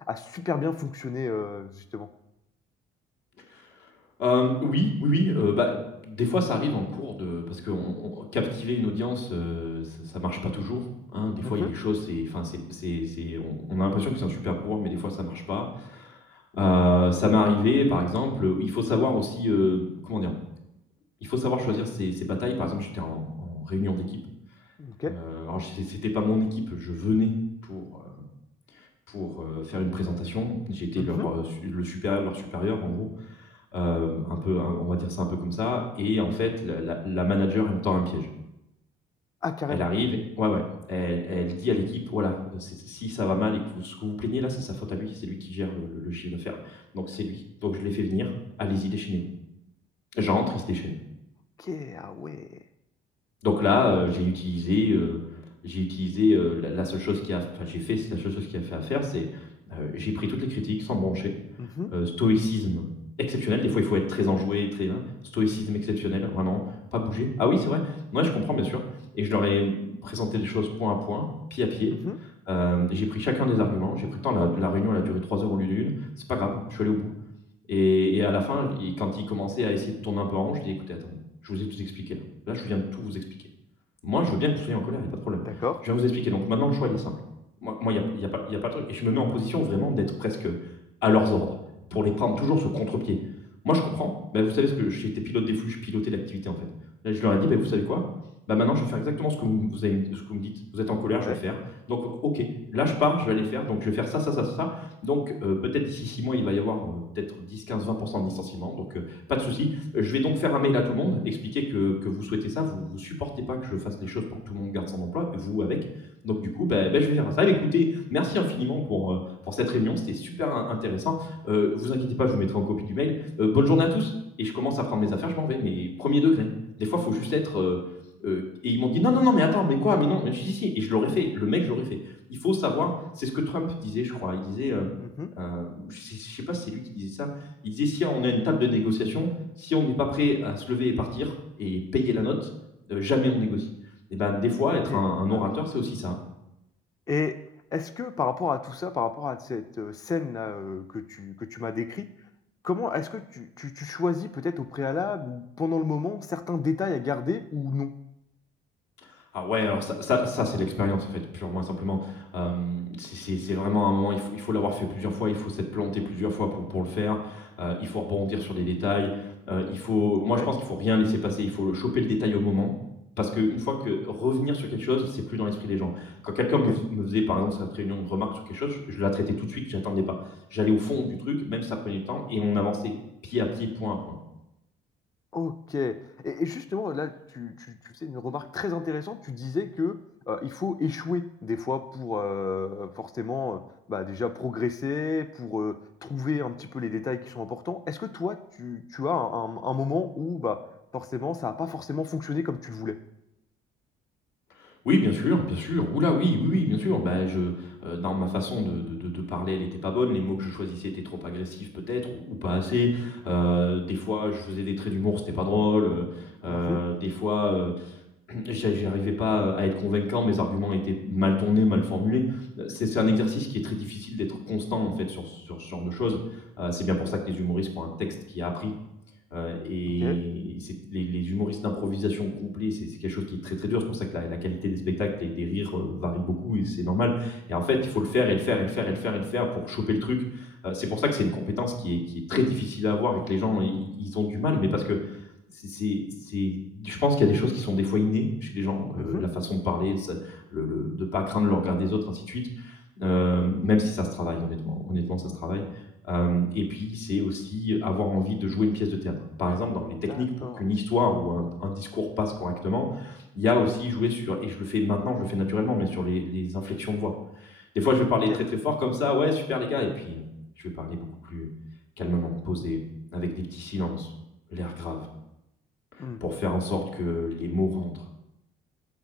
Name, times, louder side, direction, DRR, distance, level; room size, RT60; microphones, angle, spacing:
voice 1, 0.1-2.1 11.4-11.7 24.8-25.1 31.0-31.3 39.4-39.9 51.6-52.5 53.8-53.9 61.6-61.9 71.9-72.2 85.4-85.8 101.1-101.4 135.0-135.3 144.6-145.5 147.1-147.3 147.7-152.1 152.6-157.9 170.1-170.5 176.7-176.8 185.3-190.0 190.3-193.6 193.9-195.8 196.0-200.6 200.9-203.0 216.5-216.8 229.9-230.2 249.0-249.2 260.1-260.6 268.3-268.4 276.0-276.2, left 5 dB, 20° left, 10 dB, 0.4 m, -31 dB
voice 2, 4.2-10.9 11.1-20.3 21.2-24.0 25.1-27.3 27.6-28.2 28.8-33.1 33.7-38.3 39.7-40.6 40.9-48.3 48.6-49.2 50.1-51.0 53.4-55.2 55.6-61.3 61.9-62.9 63.2-65.0 65.3-66.6 66.9-68.8 69.1-71.9 72.5-77.1 77.7-81.2 81.4-83.2 84.0-85.4 85.8-87.1 87.6-90.5 91.0-91.6 91.9-93.2 93.6-96.6 97.0-98.0 98.5-101.6 101.9-115.8 116.2-119.2 119.5-124.1 124.4-126.5 126.8-127.8 128.2-132.0 132.3-134.9 135.4-137.3 137.6-139.3 139.6-142.5 142.9-143.7 144.1-146.2 159.3-172.7 173.2-180.1 180.5-182.9 183.2-184.0 204.6-218.0 218.3-227.9 228.3-228.7 229.3-242.0 242.3-245.2 245.6-255.6 256.0-260.3 260.6-270.2 270.6-271.5 272.0-272.8 273.1-274.1 274.5-275.1 276.0-277.9, left 2 dB, 85° left, 0 dB, 1.9 m, -27 dB
8.0 x 4.3 x 7.1 m, 0.85 s
cardioid pair, 110°, 17 cm